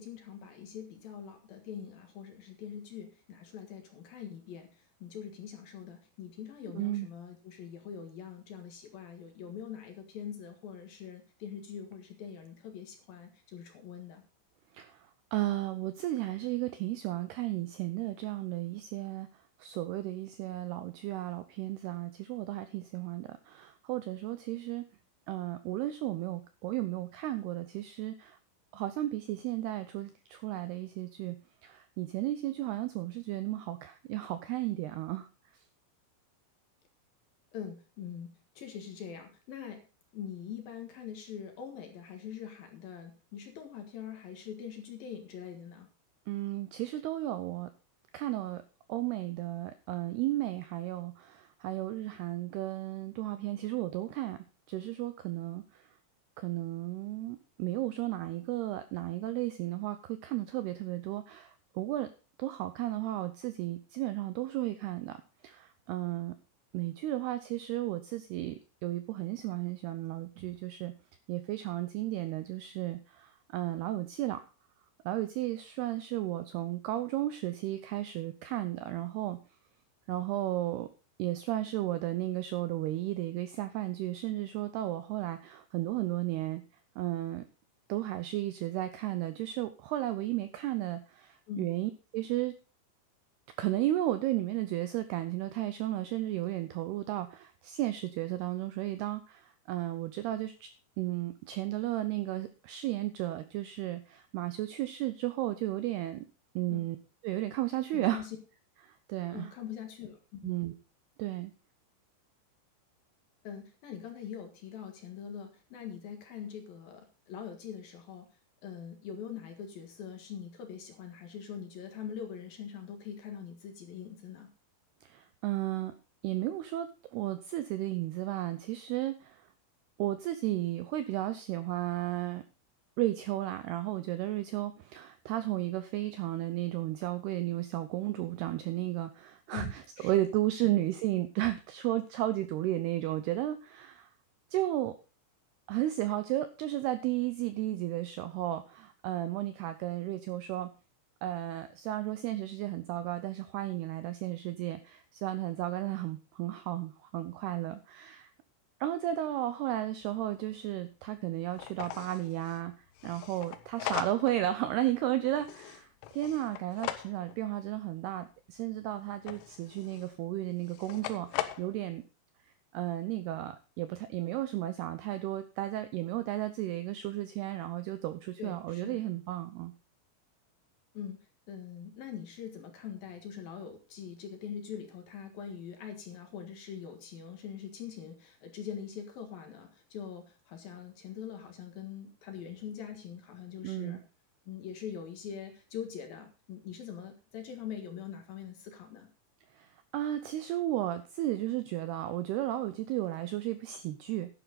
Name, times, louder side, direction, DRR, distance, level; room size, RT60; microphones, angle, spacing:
voice 1, 0.0-14.2 37.5-38.3 38.6-39.8 40.1-45.9 91.5-91.7 106.7-106.8 107.9-108.4 109.3-110.5 113.4-118.3 118.6-124.5 139.5-140.2 178.4-179.0 180.9-181.2 181.5-194.0 194.5-199.1, left 8 dB, 60° left, 4 dB, 3.0 m, -43 dB
voice 2, 6.7-7.1 14.7-15.0 15.3-19.3 19.6-24.8 25.3-28.4 28.7-31.4 31.6-35.3 46.3-47.7 48.1-48.6 48.9-54.4 54.7-55.9 56.4-62.1 62.4-65.2 65.4-66.3 66.7-70.9 71.3-74.4 75.1-79.4 80.1-80.9 81.2-86.6 87.0-87.4 87.9-92.5 93.6-100.7 101.0-106.3 106.6-107.0 107.2-108.3 108.9-109.5 110.4-110.7 111.2-111.5 125.0-125.9 126.2-129.5 130.0-132.4 133.0-144.1 144.5-144.9 145.7-150.7 151.2-158.3 158.8-172.0 172.7-179.7 193.6-194.0 199.5-204.3, right 15 dB, 80° right, 11 dB, 2.3 m, -34 dB
sound 1, 160.0-160.1 160.4-160.5 161.1-161.2 161.6-164.5 164.8-167.4 169.1-170.2 170.6-171.7, left 13 dB, 90° left, 3.3 m, -40 dB
11.5 x 10.0 x 4.1 m, 0.33 s
omnidirectional pair, 5.4 m